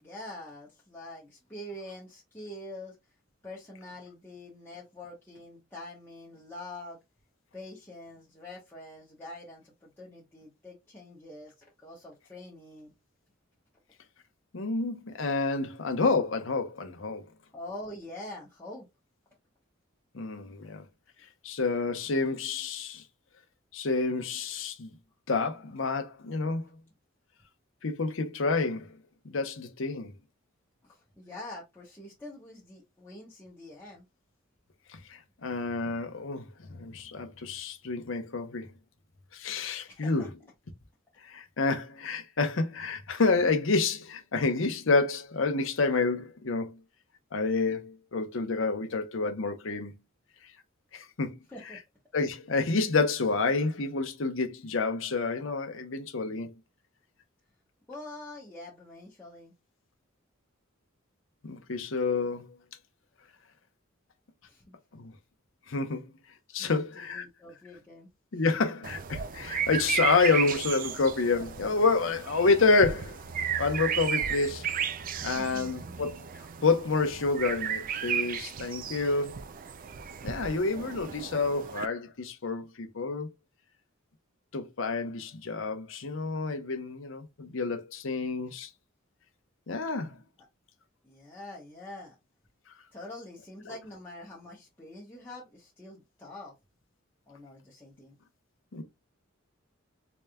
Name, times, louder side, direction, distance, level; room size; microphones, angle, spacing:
voice 1, 0.0-2.9 3.4-7.0 7.5-12.9 17.5-18.9 20.6-20.7 30.8-34.0 39.9-40.3 51.5-51.8 57.9-59.5 64.4-64.8 66.6-66.8 67.1-68.1 75.2-76.1 91.0-92.2 92.9-96.5 97.3-98.2, left 1 dB, 10° left, 1.0 m, -45 dB
voice 2, 14.5-17.3 20.1-20.8 21.4-23.0 23.7-24.9 25.3-26.7 27.8-28.9 29.2-30.1 34.9-38.7 39.3-40.3 41.3-46.8 47.3-49.9 50.9-51.4 52.1-56.5 61.4-62.6 64.9-65.1 65.7-66.0 66.5-67.3 68.3-73.2 73.6-74.7 75.2-76.2 76.6-79.4 80.2-83.3 84.5-88.7 89.7-90.2 98.7-98.8, left 3 dB, 70° left, 0.8 m, -28 dB
sound 1, 68.8-81.9, right 7 dB, 45° right, 0.4 m, -34 dB
3.9 x 3.4 x 2.3 m
head